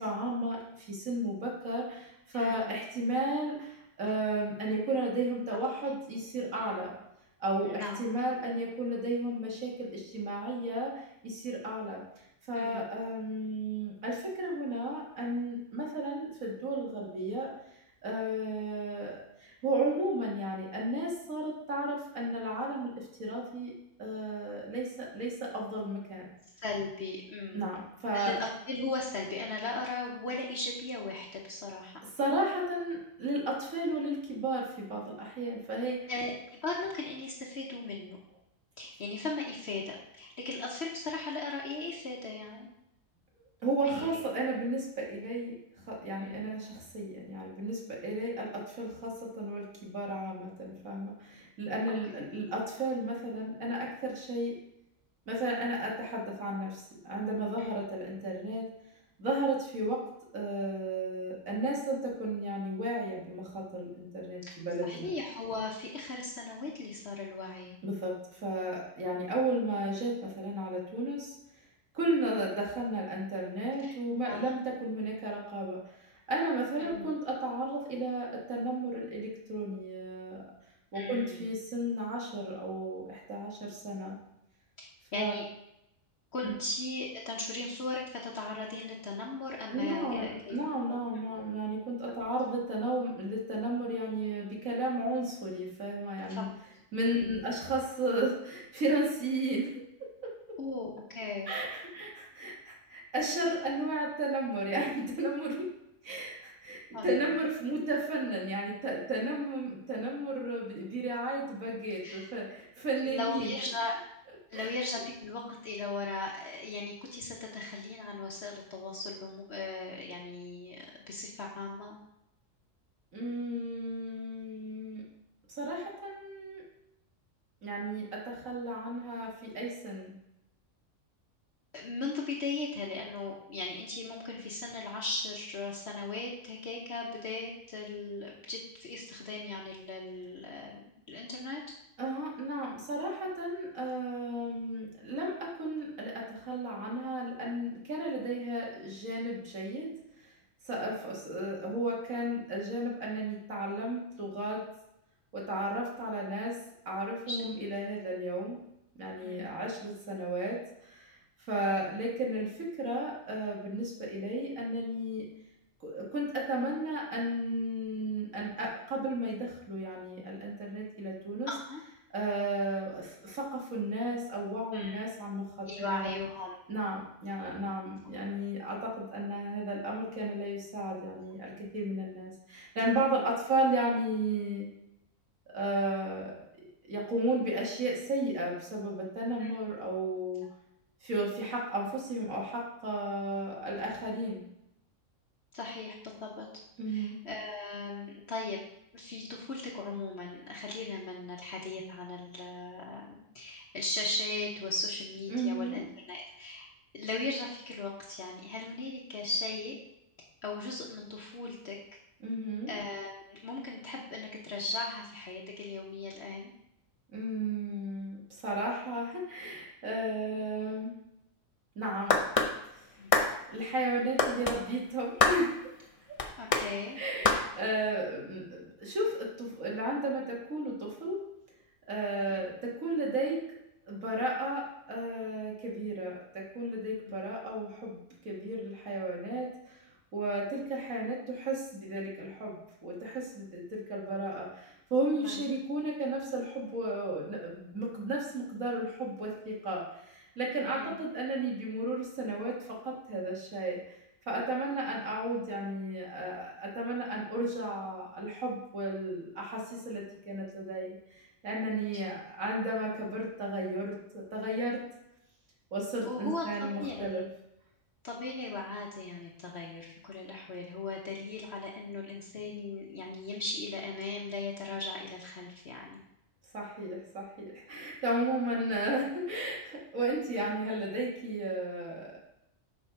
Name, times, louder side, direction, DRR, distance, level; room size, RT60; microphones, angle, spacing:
voice 1, 0.0-6.9 7.4-12.0 12.5-17.5 18.0-23.7 24.0-26.3 27.5-28.4 32.2-36.1 43.6-45.5 45.9-54.5 55.3-58.6 59.2-60.0 60.3-65.1 67.8-71.4 71.9-75.8 76.3-80.4 80.9-84.2 85.1-85.3 86.4-86.5 89.7-96.5 96.9-99.7 101.5-105.7 106.0-113.5 114.5-114.7 123.1-125.0 125.5-126.6 127.6-130.1 142.0-149.9 150.6-154.6 155.3-156.5 156.9-158.6 159.0-160.6 160.8-161.2 161.5-165.2 165.8-171.5 172.1-176.1 176.7-184.7 185.5-186.3 186.9-190.4 191.0-194.4 196.8-197.2 205.3-205.8 212.2-212.7 217.1-220.9 221.8-222.2 223.5-225.6 227.0-231.2 231.9-233.4 233.9-239.8 240.1-252.6 252.8-254.0 254.3-264.8 265.7-267.3 276.5-282.1, right 1 dB, 90° right, -3 dB, 2.3 m, -34 dB
voice 2, 2.3-2.7 6.5-6.9 7.6-8.0 12.5-12.8 26.6-27.7 28.1-31.9 36.1-38.2 38.8-42.7 43.8-44.1 46.2-46.4 57.6-57.7 64.5-64.6 64.8-67.8 73.8-73.9 74.3-74.4 76.8-77.1 80.9-81.5 84.8-85.5 86.3-90.6 90.9-91.0 92.1-92.2 96.3-96.5 97.1-97.4 100.6-101.5 106.9-107.2 112.0-112.3 113.0-114.0 114.5-122.0 131.7-141.6 157.2-157.5 159.2-159.5 171.5-171.8 174.7-175.1 175.7-176.6 189.4-189.5 195.5-196.5 196.9-198.6 198.9-206.7 206.9-209.8 210.4-211.8 212.7-216.5 223.0-223.3 226.4-227.0 232.3-232.4 237.0-237.2 245.2-245.4 250.7-251.0 266.0-267.2 268.0-276.0, left 3 dB, 55° left, -2 dB, 1.2 m, -38 dB
sound 1, 222.1-222.5 223.1-223.3 224.2-224.6 225.2-225.4 226.2-226.6 227.2-227.4, left 3 dB, 35° left, 0.6 m, -24 dB
7.1 x 4.3 x 5.8 m, 0.82 s
omnidirectional pair, 1.4 m